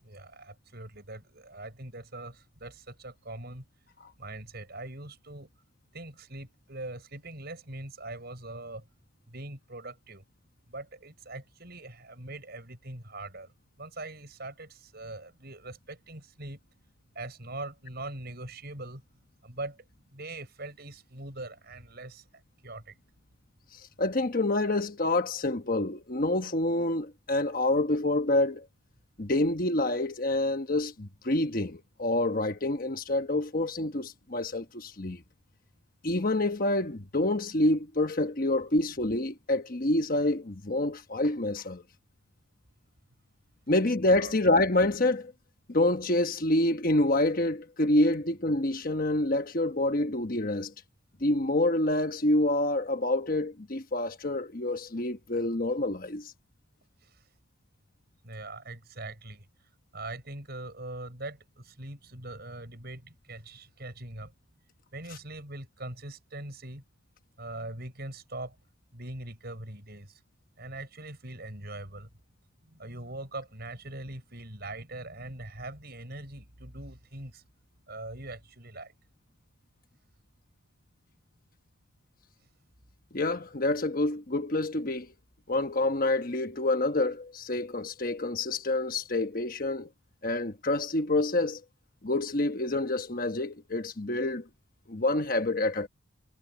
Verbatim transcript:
Yeah, absolutely. That I think that's a that's such a common mindset. I used to think sleep uh, sleeping less means I was uh, being productive, but it's actually ha- made everything harder. Once I started uh, re- respecting sleep as not non-negotiable, but day felt is smoother and less chaotic. I think tonight I start simple. No phone an hour before bed, dim the lights, and just breathing or writing instead of forcing to s- myself to sleep. Even if I don't sleep perfectly or peacefully, at least I won't fight myself. Maybe that's the right mindset. Don't chase sleep, invite it, create the condition, and let your body do the rest. The more relaxed you are about it, the faster your sleep will normalize. Yeah, exactly. I think uh, uh, that sleeps the uh, debate catch catching up. When you sleep with consistency, uh, we can stop being recovery days and actually feel enjoyable. Uh, you woke up naturally, feel lighter, and have the energy to do things uh, you actually like. Yeah, that's a good good place to be. One calm night lead to another. Stay con- stay consistent, stay patient, and trust the process. Good sleep isn't just magic; it's built one habit at a time.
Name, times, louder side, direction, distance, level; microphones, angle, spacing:
voice 1, 0.0-3.6 4.2-5.5 5.9-8.9 9.3-10.2 10.7-16.6 17.2-19.0 19.4-23.0 44.2-44.3 57.0-57.2 58.2-59.5 59.9-64.3 64.9-66.8 67.4-68.6 68.9-70.2 70.6-72.1 72.6-77.4 77.9-78.9, right 2 dB, 50° right, 7.2 m, -42 dB
voice 2, 23.7-28.7 29.2-35.2 36.0-41.8 43.7-45.3 45.7-50.7 51.2-56.3 83.1-85.1 85.5-89.9 90.2-91.6 92.0-94.5 94.9-95.9, left 2 dB, 40° left, 1.1 m, -27 dB
head